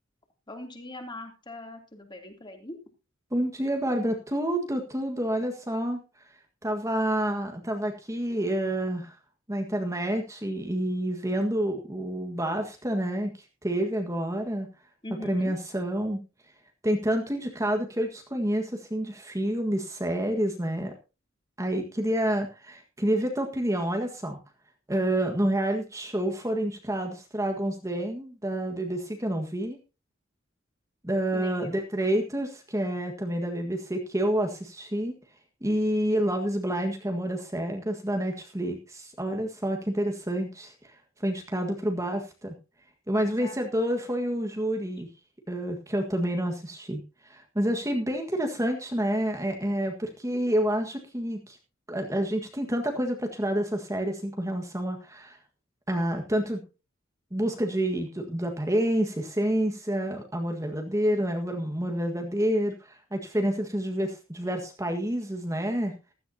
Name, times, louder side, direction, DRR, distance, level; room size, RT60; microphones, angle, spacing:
voice 1, 0.5-2.8 15.0-15.5 31.3-31.8 43.1-43.6, left 1 dB, 25° left, 4 dB, 3.0 m, -41 dB
voice 2, 3.3-6.0 6.6-9.2 9.5-14.7 15.2-16.2 16.8-20.9 21.6-24.4 24.9-29.8 31.0-35.1 35.6-40.9 41.2-42.5 43.1-45.1 45.5-51.6 51.9-55.4 55.9-56.6 57.3-65.9, right 1 dB, 15° right, 3 dB, 1.6 m, -28 dB
15.5 x 14.0 x 2.8 m, 0.30 s
head